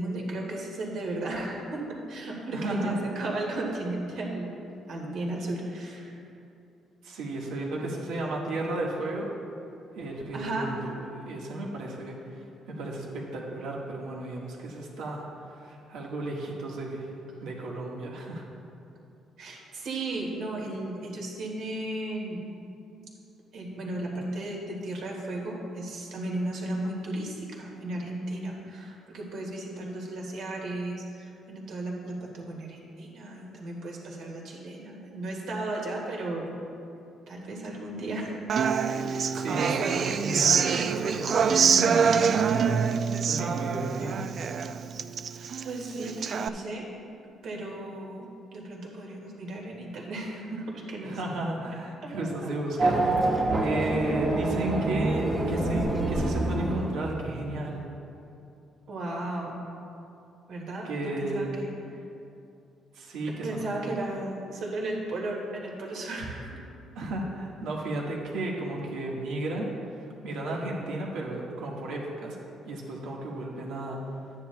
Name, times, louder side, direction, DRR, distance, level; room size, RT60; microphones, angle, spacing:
voice 1, 0.0-6.2 10.3-10.7 19.4-22.4 23.5-36.5 37.3-38.4 38.9-39.2 45.6-46.9 47.4-51.2 52.0-52.5 52.8-53.1 54.1-54.3 58.9-59.6 60.5-61.7 63.3-66.6, right 2 dB, 65° right, -2 dB, 2.0 m, -35 dB
voice 2, 2.5-3.0 7.0-9.3 9.9-17.1 17.4-18.4 39.3-42.7 43.2-44.3 51.0-57.9 60.8-61.4 62.9-63.7 66.9-69.7 70.0-72.4 72.6-74.0, right 2 dB, 85° right, -2 dB, 1.5 m, -33 dB
Human voice / Acoustic guitar, 38.5-46.5, right 6 dB, 45° right, 0.3 m, -25 dB
Race car auto racing / Accelerating revving vroom, 52.8-57.5, right 2 dB, 25° right, 0.7 m, -27 dB
13.0 x 9.7 x 2.3 m, 2.6 s
cardioid pair, 140°, 0 cm